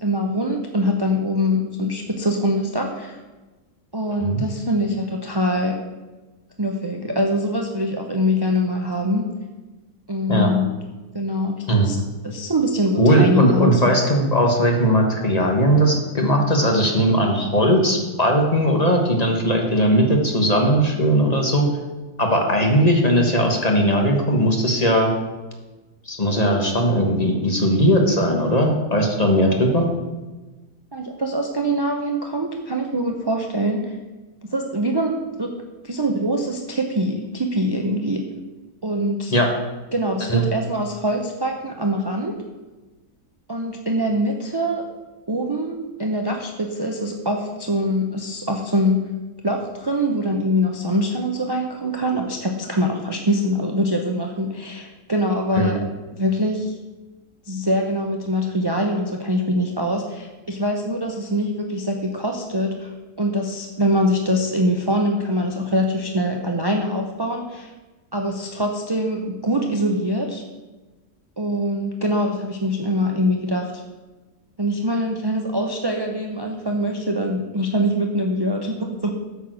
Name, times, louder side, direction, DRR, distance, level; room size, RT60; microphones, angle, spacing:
voice 1, 0.0-3.2 3.9-5.8 6.6-9.3 10.1-10.6 11.1-12.0 12.2-13.8 30.9-34.0 34.5-35.5 35.8-38.2 38.8-39.3 39.9-42.4 43.5-44.9 45.3-49.0 49.4-55.8 56.1-56.7 57.5-67.7 68.1-70.4 71.4-73.7 74.6-79.1, equal, 35° right, 2 dB, 0.4 m, -23 dB
voice 2, 13.0-21.7 22.2-25.1 26.1-29.8 39.3-39.5 40.3-40.4 55.6-55.8, equal, 25° left, 2 dB, 1.3 m, -18 dB
8.6 x 6.5 x 6.3 m, 1.2 s
omnidirectional pair, 1.8 m